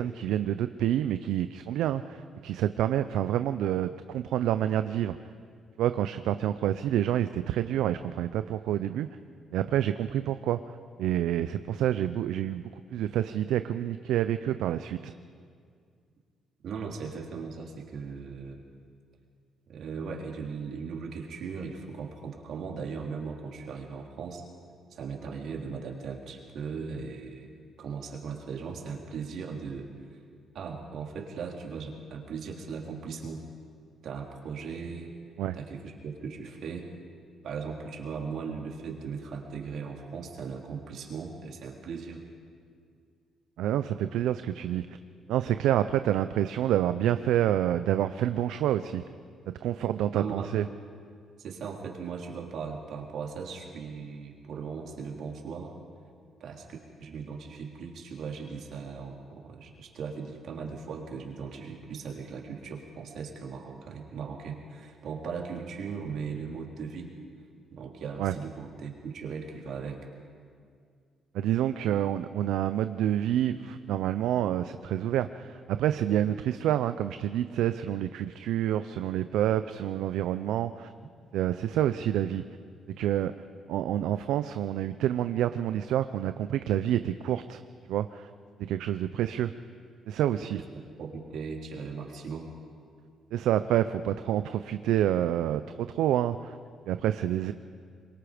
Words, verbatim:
qui viennent de d'autres pays, mais qui, qui sont bien, hein, qui ça te permet enfin, vraiment de, de comprendre leur manière de vivre. Tu vois, quand je suis parti en Croatie, les gens ils étaient très durs et je ne comprenais pas pourquoi au début. Et après, j'ai compris pourquoi. Et c'est pour ça que j'ai j'ai eu beaucoup plus de facilité à communiquer avec eux par la suite. Non, non, c'est exactement ça. C'est que, euh, ouais, et de- une nouvelle culture, il faut comprendre comment. D'ailleurs, même moi, quand je suis arrivé en France, ça m'est arrivé de m'adapter un petit peu et commencer à connaître les gens. C'est un plaisir de. Ah, en fait, là, tu vois, j'ai- un plaisir, c'est l'accomplissement. Tu as un projet, Ouais, tu as quelque chose que tu fais. Par exemple, tu vois, moi, le fait de m'être intégré en France, c'est un accomplissement et c'est un plaisir. ah non, ça fait plaisir ce que tu dis. Non, c'est clair, après, tu as l'impression d'avoir bien fait, euh, d'avoir fait le bon choix aussi. Ça te conforte dans ta Non, non, pensée. c'est ça, en fait, moi, tu vois, par, par rapport à ça, je suis, pour le moment, c'est le bon choix parce que je m'identifie plus, tu vois, j'ai dit ça, en- en- je, je te l'avais dit pas mal de fois que je m'identifie plus avec la culture française que marocaine, marocaine. Bon, pas la culture, mais le mode de vie. Donc, il y a Ouais. aussi le côté culturel qui va avec. Bah, disons qu'on on a un mode de vie, pff, normalement, euh, c'est très ouvert. Après, c'est lié à notre histoire, hein, comme je t'ai dit, tu sais, selon les cultures, selon les peuples, selon l'environnement. C'est euh, c'est ça aussi la vie. C'est que en, en- en France, on a eu tellement de guerres, tellement d'histoires qu'on a compris que la vie était courte, tu vois. C'était quelque chose de précieux. C'est ça aussi. Il faut profiter, tirer le maximum. C'est ça. Après, faut pas trop en profiter euh, trop trop, hein. Et après, c'est les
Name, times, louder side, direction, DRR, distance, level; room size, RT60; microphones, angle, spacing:
voice 1, 0.0-5.2 5.8-9.1 9.5-15.1 35.4-35.6 43.6-44.8 45.3-49.0 49.5-50.6 68.2-68.3 71.3-80.9 81.3-82.4 83.0-83.3 83.7-87.6 87.9-88.3 88.7-89.5 90.1-90.6 93.3-96.6 96.9-97.5, right 11 dB, 85° right, 11 dB, 0.5 m, -28 dB
voice 2, 16.6-18.6 19.7-24.4 24.9-27.5 27.8-29.9 30.5-33.4 34.0-35.1 35.5-36.9 37.4-42.2 50.1-50.5 51.4-55.7 56.4-56.6 57.0-67.1 67.7-70.1 90.5-92.5, right 5 dB, 70° right, 0 dB, 3.3 m, -38 dB
24.5 x 22.5 x 5.1 m, 2.2 s
cardioid pair, 90°, 0 cm